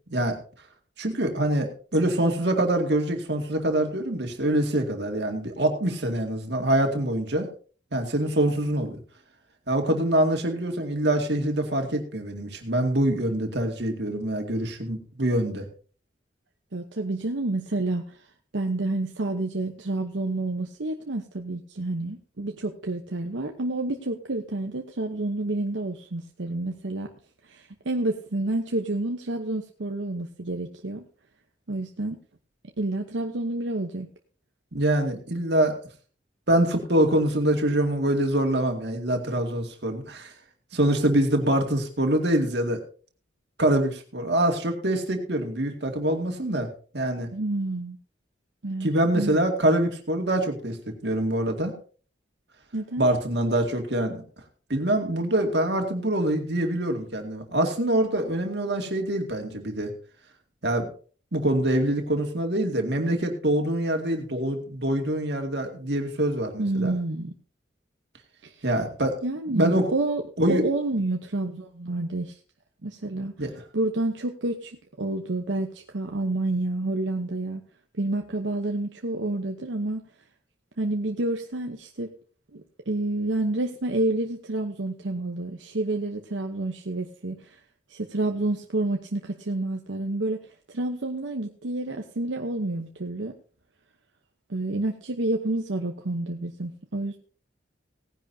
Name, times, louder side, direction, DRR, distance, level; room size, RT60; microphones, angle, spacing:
voice 1, 1.0-7.5 7.9-9.0 9.7-15.7 34.7-35.7 36.5-40.3 40.7-42.8 43.6-46.7 46.9-47.3 48.8-51.7 53.0-54.2 54.7-59.9 60.6-60.9 61.3-67.0 68.6-69.1 69.5-69.9 70.4-70.6 73.4-73.5, right 1 dB, 65° right, 4 dB, 2.2 m, -25 dB
voice 2, 16.7-18.3 18.5-27.1 27.4-31.0 31.7-32.2 32.8-34.1 47.3-48.0 48.6-49.4 52.7-53.1 66.6-67.3 68.4-68.7 69.2-72.4 72.8-73.3 73.7-77.7 78.0-80.0 80.8-82.1 82.5-87.6 87.9-90.4 90.7-93.3 94.5-97.2, right 2 dB, 85° right, 3 dB, 0.9 m, -29 dB
18.0 x 10.0 x 2.8 m, 0.40 s
head